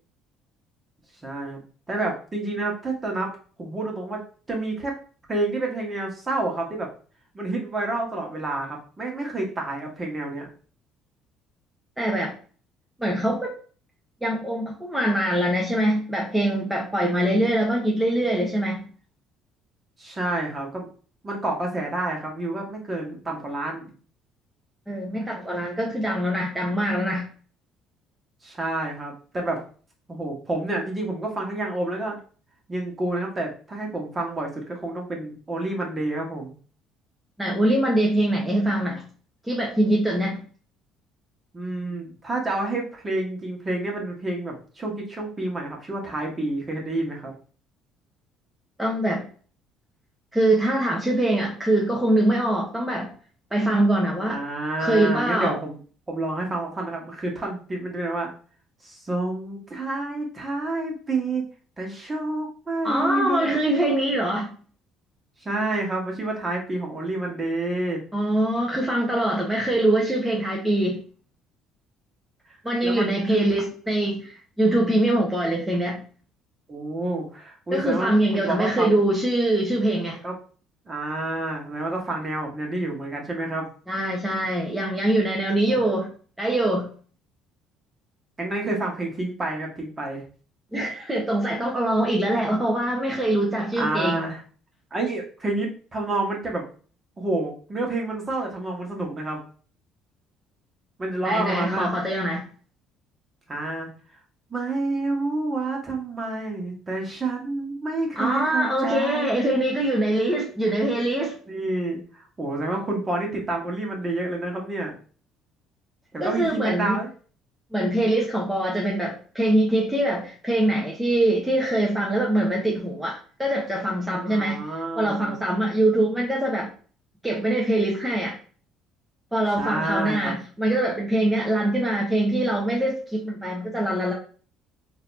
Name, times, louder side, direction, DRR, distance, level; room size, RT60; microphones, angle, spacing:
voice 1, 1.2-1.6 1.9-3.3 3.6-4.2 4.5-4.9 5.3-6.9 7.3-10.5 20.0-20.9 21.2-23.9 28.4-29.6 30.1-32.2 32.7-36.5 41.5-47.3 54.2-55.8 56.1-58.3 58.8-61.4 61.8-63.6 65.4-68.0 72.5-72.6 72.8-73.5 76.7-78.1 78.5-78.9 80.2-80.3 80.9-83.7 85.7-85.8 88.4-90.2 93.8-94.4 94.9-96.6 97.2-99.4 101.0-101.9 103.5-103.9 104.5-109.3 111.5-115.0 116.1-117.1 124.3-125.3 129.6-130.3, right 2 dB, 30° right, 0 dB, 1.6 m, -29 dB
voice 2, 12.0-12.4 13.0-13.5 14.2-18.8 24.9-27.3 37.4-39.0 39.5-40.4 48.8-49.3 50.3-53.1 53.5-54.4 54.8-55.6 62.8-64.5 68.1-71.0 72.6-76.0 77.7-80.2 83.9-86.1 86.4-86.9 90.7-94.2 101.2-102.5 108.2-111.4 116.2-117.0 117.7-124.6 124.9-126.7 127.2-128.4 129.3-134.1, right 1 dB, 10° right, -2 dB, 1.1 m, -23 dB
4.0 x 2.9 x 2.7 m, 0.40 s
hypercardioid pair, 70°, 0 cm